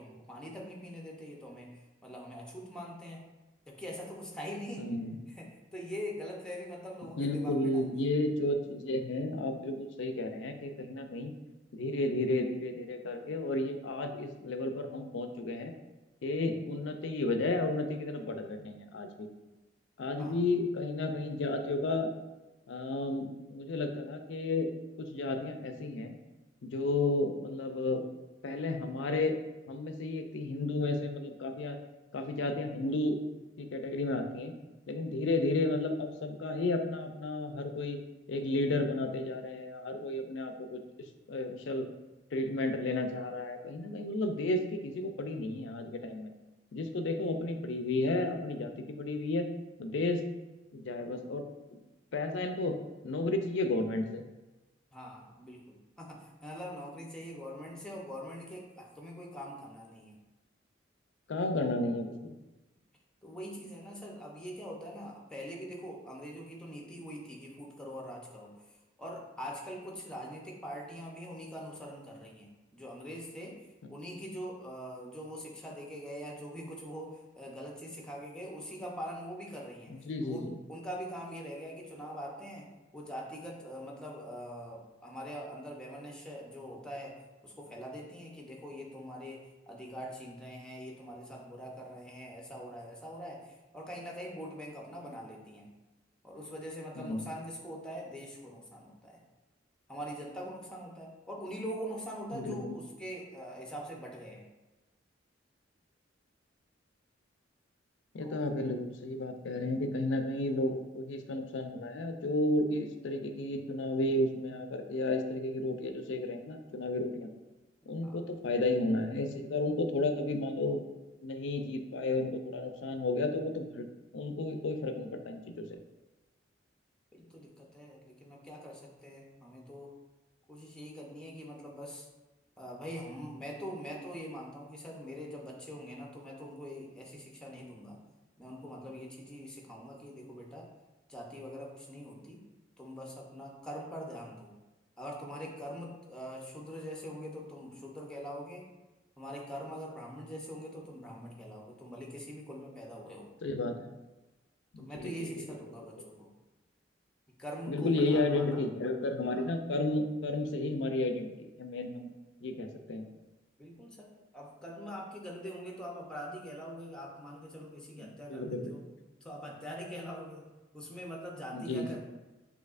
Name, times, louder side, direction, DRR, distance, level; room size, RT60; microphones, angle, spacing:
voice 1, 0.0-3.3 3.7-4.9 5.4-8.1 20.2-20.4 54.9-60.1 63.2-73.6 73.9-79.9 80.2-95.7 96.2-99.2 99.9-104.4 108.2-108.4 118.0-118.2 127.1-129.9 130.5-132.1 132.6-138.0 138.4-140.7 141.1-142.4 142.8-144.5 145.0-148.7 149.2-153.3 154.8-156.3 157.4-158.6 159.3-159.5 163.6-168.8 169.2-170.4 170.7-172.0, equal, 5° left, -2 dB, 0.7 m, -43 dB
voice 2, 4.8-5.2 7.2-11.3 11.7-15.7 16.2-19.3 20.0-22.1 22.7-24.7 25.0-26.1 26.6-28.0 28.4-29.3 29.7-31.8 32.1-33.2 33.6-34.5 34.9-38.0 38.3-40.8 41.3-41.9 42.3-46.3 46.7-49.5 49.8-50.2 50.7-51.4 51.7-51.8 52.1-52.8 53.0-54.2 61.3-62.3 79.9-80.5 97.0-97.2 102.3-102.7 108.1-117.3 117.9-120.8 121.2-123.9 124.1-125.7 153.4-153.9 154.7-155.4 157.7-162.1 162.4-163.1 168.0-168.7 171.5-172.0, left 2 dB, 70° left, 6 dB, 0.4 m, -32 dB
6.3 x 2.8 x 2.5 m, 1.1 s
head